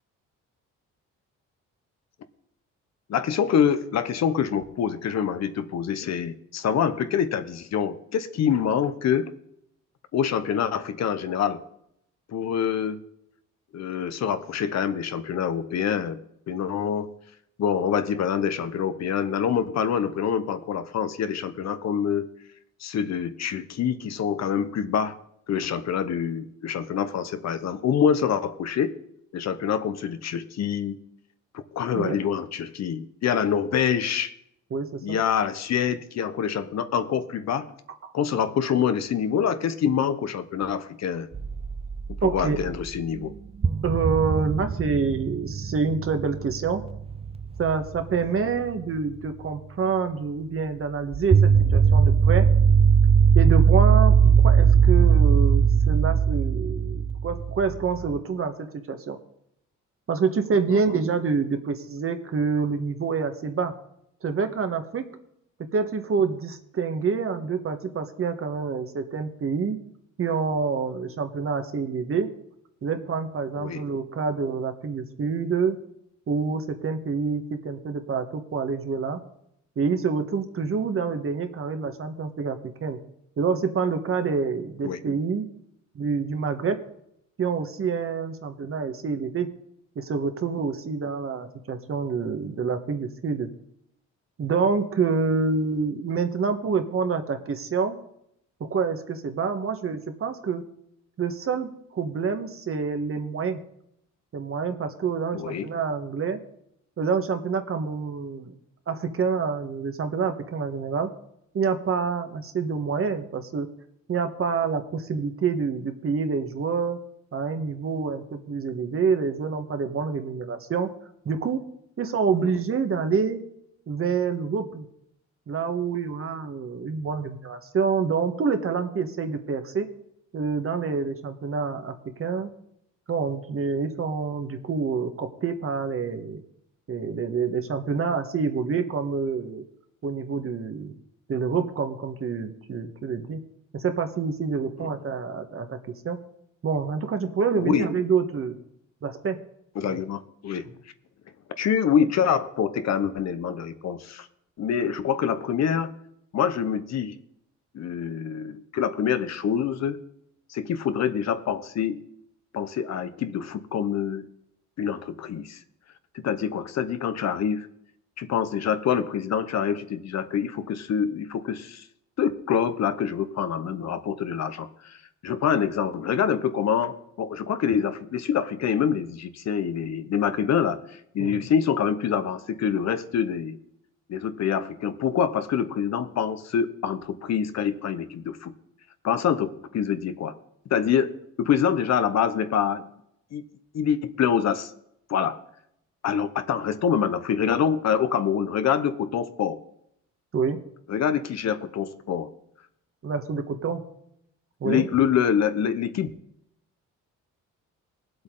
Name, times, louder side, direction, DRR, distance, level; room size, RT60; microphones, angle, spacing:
voice 1, 3.1-9.3 10.1-11.6 12.3-13.0 13.7-16.2 16.5-17.1 17.6-22.3 22.8-25.2 25.5-29.0 29.3-31.0 31.5-34.3 35.0-37.7 38.1-41.3 42.2-43.3 60.7-61.0 73.6-73.8 84.8-85.0 105.3-105.6 144.8-144.9 147.6-147.9 149.8-150.7 151.6-154.3 154.6-155.9 156.3-157.1 157.7-160.0 160.5-162.0 162.5-164.3 164.8-165.6 166.1-167.7 168.2-171.8 172.2-175.0 175.2-183.6 184.1-188.5 189.0-190.3 190.7-191.1 191.4-192.9 193.3-193.4 193.7-194.7 195.1-195.4 196.0-199.6 200.9-202.3 204.6-206.1, left 8 dB, 60° left, 11 dB, 0.9 m, -25 dB
voice 2, 34.7-35.2 38.0-38.1 42.2-42.6 43.8-46.8 47.6-52.4 53.3-59.2 60.1-63.7 64.2-65.0 65.7-69.8 70.2-72.3 72.8-75.8 76.3-79.2 79.8-83.0 83.4-85.4 85.9-86.8 87.4-89.5 89.9-93.5 94.4-98.0 98.7-100.6 101.2-103.6 104.3-106.4 107.0-108.5 108.9-111.1 111.5-113.7 114.1-117.0 117.3-120.9 121.2-121.6 122.0-123.4 123.9-124.9 125.5-129.9 130.3-131.9 132.2-132.5 133.1-136.4 136.9-139.6 140.0-140.9 141.3-143.4 143.7-145.8 146.0-146.2 146.6-148.6 149.0-149.4 149.8-150.0 181.2-181.5 200.3-200.6 203.0-203.8 204.6-204.9, right 5 dB, 45° right, 7 dB, 1.4 m, -27 dB
sound 1, 41.3-42.8 43.2-43.3 43.6-48.0 51.1-58.2, right 6 dB, 20° right, 0.4 m, -20 dB
19.0 x 8.0 x 3.9 m, 0.74 s
cardioid pair, 90°, 30 cm